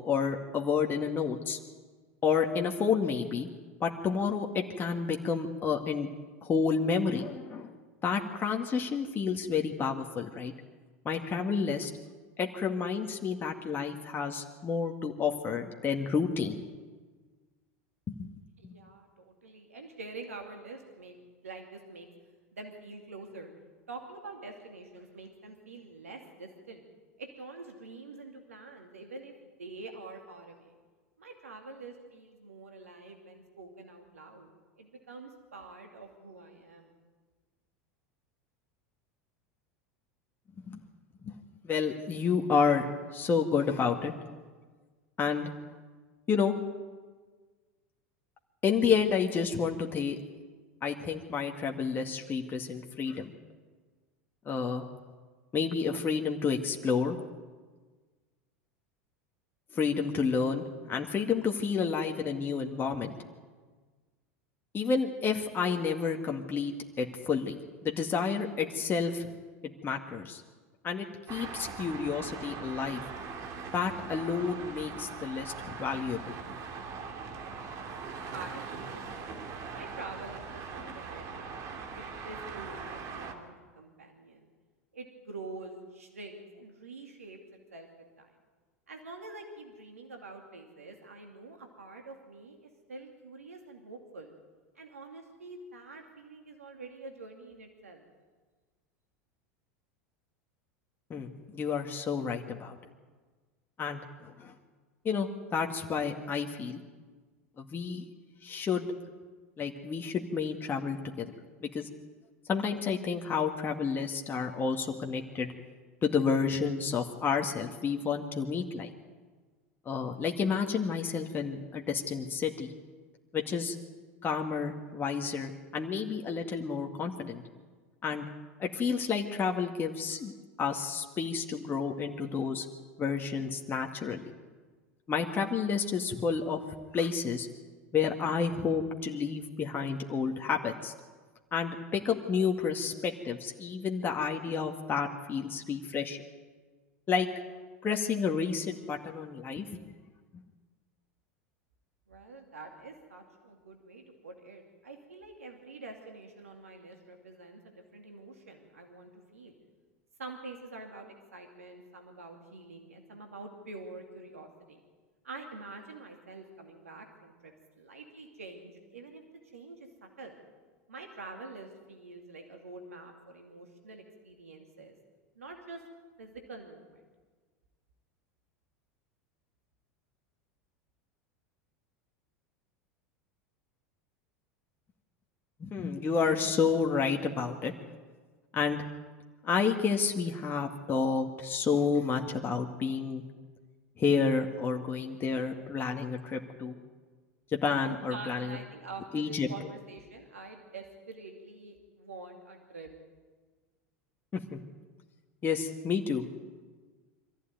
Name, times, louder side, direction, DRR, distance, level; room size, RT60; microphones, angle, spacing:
voice 1, 0.0-1.6 2.2-3.5 3.8-6.1 6.4-7.8 8.0-10.5 11.1-11.9 12.4-16.6 18.2-18.3 40.6-40.8 41.2-41.3 41.6-44.1 45.2-45.5 46.3-46.6 48.6-50.2 50.8-53.3 54.5-54.9 55.5-57.2 59.7-63.2 64.7-69.3 69.8-70.4 70.8-73.0 73.7-76.4 101.1-102.8 103.8-104.5 105.0-106.8 107.6-108.1 108.4-108.9 109.6-111.3 111.6-111.9 112.5-115.5 116.0-118.9 119.9-122.7 123.3-123.8 124.2-127.4 128.0-128.3 128.6-130.3 130.6-132.7 133.0-134.2 135.1-136.6 136.9-137.5 137.9-140.9 141.5-146.2 147.1-147.3 147.8-149.7 150.3-150.4 185.6-187.7 188.5-188.8 189.4-193.2 194.0-196.8 197.5-198.6 199.1-199.5 204.3-204.6 205.4-206.2, left 6 dB, 30° left, 2 dB, 2.0 m, -30 dB
voice 2, 18.6-21.2 21.4-22.1 22.5-23.5 23.9-26.9 27.2-30.7 31.2-34.5 34.8-37.0 78.3-79.4 79.7-84.5 84.9-87.9 88.2-88.3 88.9-94.3 94.7-98.0 152.1-159.5 160.2-164.8 165.2-169.2 169.5-170.4 170.9-174.9 175.4-175.8 176.2-177.0 197.8-202.9, right 3 dB, 80° right, 4 dB, 2.4 m, -46 dB
Traffic noise roadway noise, 71.3-83.3, right 5 dB, 45° right, 2.9 m, -41 dB
24.5 x 15.0 x 9.4 m, 1.4 s
figure-of-eight pair, 80°, 8 cm